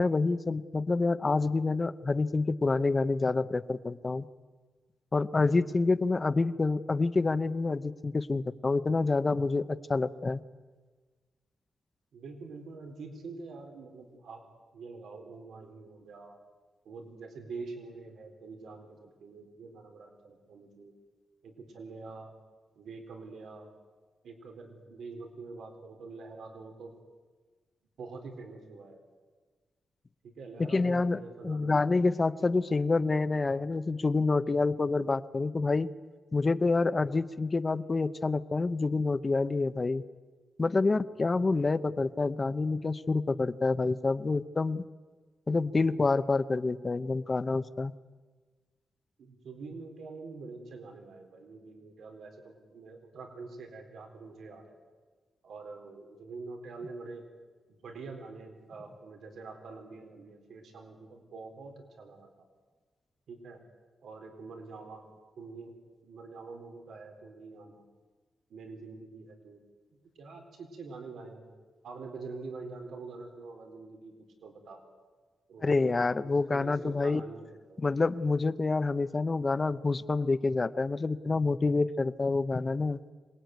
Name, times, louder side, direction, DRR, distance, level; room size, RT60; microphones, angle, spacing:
voice 1, 0.0-4.2 5.1-10.4 30.6-35.9 36.3-40.0 40.6-44.8 45.5-47.9 75.6-77.2 77.8-83.0, left 3 dB, 25° left, 14 dB, 0.7 m, -27 dB
voice 2, 12.1-14.4 14.7-16.4 16.8-20.9 21.4-22.3 22.8-23.7 24.2-26.9 28.0-29.0 30.2-32.0 49.2-54.8 55.4-57.3 57.7-62.3 63.3-63.6 64.0-65.1 65.4-65.8 66.0-67.9 68.5-69.6 70.2-71.5 71.8-74.1 74.4-74.8 75.5-75.7 76.5-77.8, right 4 dB, 85° right, 4 dB, 3.9 m, -45 dB
26.5 x 20.0 x 9.3 m, 1.4 s
wide cardioid pair, 170°, 0 cm